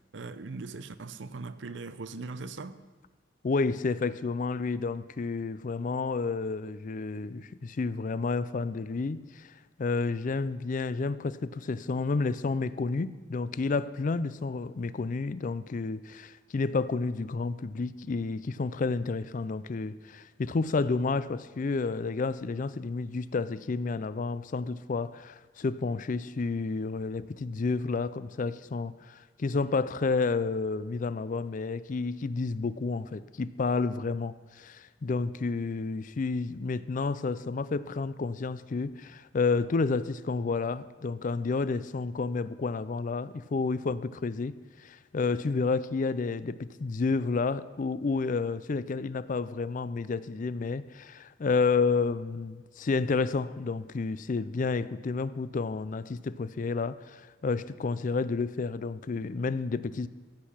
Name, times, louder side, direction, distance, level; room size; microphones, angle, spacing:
voice 1, 0.1-2.8, right 3 dB, 75° right, 0.6 m, -40 dB
voice 2, 3.4-60.1, left 4 dB, 45° left, 0.4 m, -30 dB
15.0 x 8.5 x 5.7 m
head